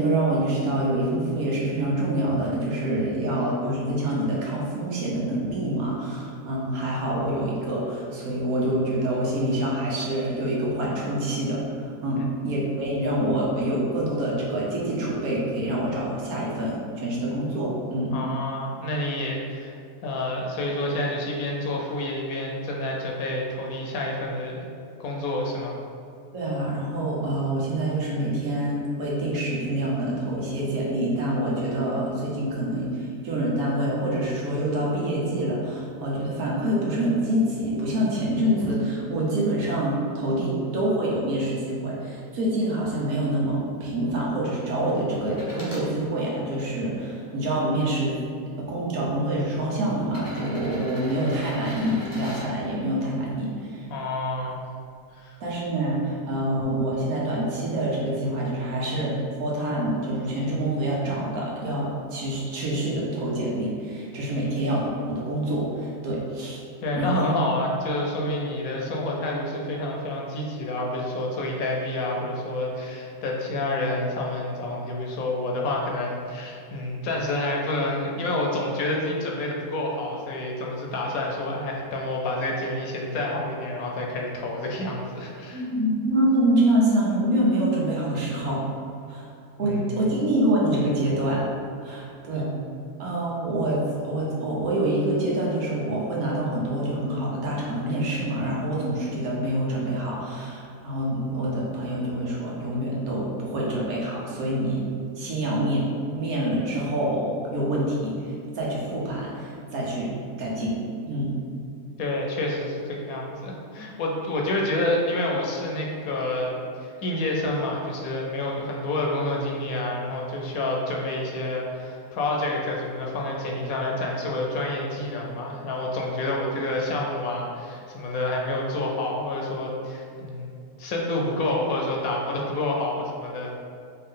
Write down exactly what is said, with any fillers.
让我意识到有一个副业是非常重要的，那就是要就是增强你的抗风险的能力嘛。嗯，还好我有一个，所以我就觉得我心理上还是有一个缓冲期的。嗯，也可以让我有更多的这个经济储备，可以让我找到下一份全职的工作。嗯。啊，那你也呃，所以说现在就是一边做副业，一边正在准备投递下一份的工作，是吗？对啊，然后呃，我现在就是每天会定时定量的投一些简历，但我觉得呃最近可能用人单位或者是说又到毕业季了，我觉得反馈不是很积极，不像前阵子我基本上投递都会有面试机会，最近好像没有那么频繁，或者是找我的这个工作机会啊，就是你知道面试呃工找工作也是双向的嘛，就我我没有太满意，聊下来也没有太满意。哦，但是呢，呃，我现在短期的这个计划就是还是 full time，就是全职工作要找的，要持续持续的投简历，这是每天要我的工作。对，对，那很然后好啊，就是说明你的生活态度是非常非常积极的，而不是说坐以待毙啊，或者说等其他人上门找你。就比如说我的话，可能嗯，暂时还不能，因为我总觉得自己准备的不够好，所以总是打算说，哎，等我把这个简历写的再好一点，然后再开始投这个样子。嗯，那不能这样想，永远没有准备好的时候。我我经历过你这个阶段，对，呃，我我我我有一个阶段，就是我会拿到很多就很好的大厂的面试嘛，然后我总是觉得没有准备好，然后我的朋友就会说永远都不会准备好，所以你先要面，面了之后有问题再去复盘，再去改进。嗯。对，确实是这个样子。我我就是觉得，因为我是那个应届生嘛，就是没有很多的工作经历啊，然后就需要准备一些 project 什么的放在简历上来展示我的专业技能嘛。然后我总觉得我这个项目啊什么的还没有做好，或者说嗯深度不够，或者说打磨的不够好什么的。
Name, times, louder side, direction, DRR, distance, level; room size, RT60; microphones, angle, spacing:
voice 1, 0.0-18.2 26.3-48.2 48.6-53.8 55.4-66.6 66.9-67.4 85.5-88.7 89.1-89.3 89.6-91.5 91.8-92.5 93.0-104.8 105.2-105.8 106.1-110.8 111.1-111.3, right 1 dB, 75° right, -4 dB, 1.4 m, -26 dB
voice 2, 18.1-19.7 20.0-24.6 25.0-25.7 53.9-54.6 55.1-55.4 66.8-85.6 89.6-90.0 112.0-130.5 130.8-133.5, left 1 dB, 75° left, -1 dB, 1.1 m, -28 dB
sound 1, 45.3-45.9 46.6-47.6 48.6-48.7 50.0-52.5 54.3-54.4, right 1 dB, 15° left, 0.8 m, -40 dB
4.6 x 2.8 x 3.7 m, 2.4 s
omnidirectional pair, 1.6 m